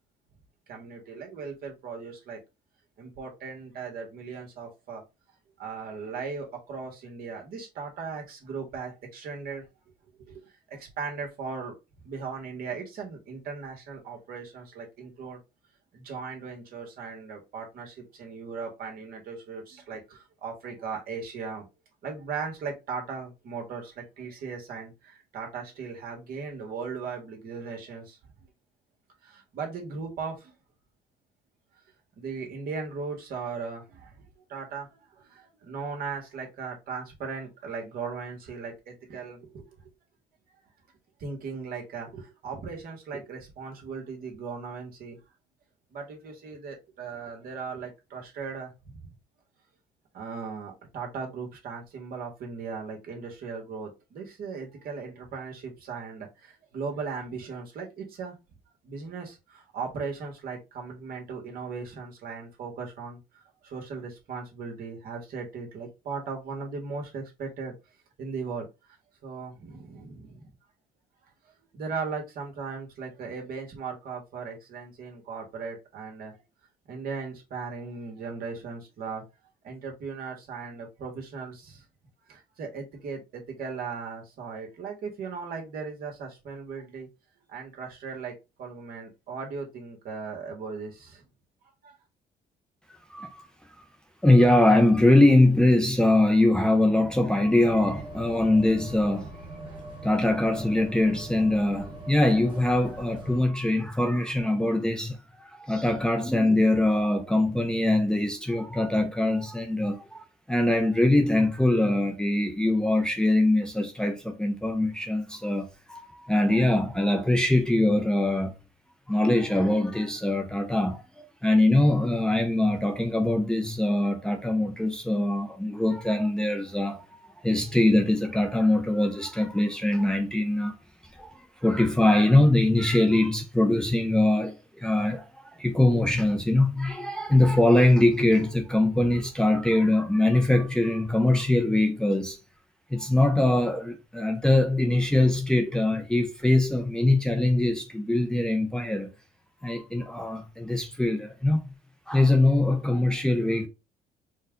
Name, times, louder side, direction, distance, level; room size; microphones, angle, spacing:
voice 1, 0.7-2.4 3.0-5.0 5.6-9.6 10.2-10.4 10.7-11.7 12.0-15.4 15.9-21.7 22.0-28.2 29.2-30.5 32.2-34.2 34.5-39.6 41.2-45.2 45.9-49.1 50.1-58.4 58.8-67.7 68.2-68.7 69.2-70.5 71.7-76.4 76.9-79.2 79.6-81.8 82.3-87.1 87.5-88.3 88.6-91.2 91.8-92.0, right 5 dB, 60° right, 1.8 m, -37 dB
voice 2, 94.2-99.3 100.0-110.2 110.5-118.5 119.1-127.1 127.4-130.8 131.1-135.2 135.6-142.4 142.9-149.1 149.6-151.7 152.1-153.7, left 1 dB, 5° left, 0.6 m, -23 dB
sound 1, 97.5-103.4, right 2 dB, 25° right, 1.7 m, -42 dB
4.5 x 2.4 x 3.8 m
cardioid pair, 110°, 17 cm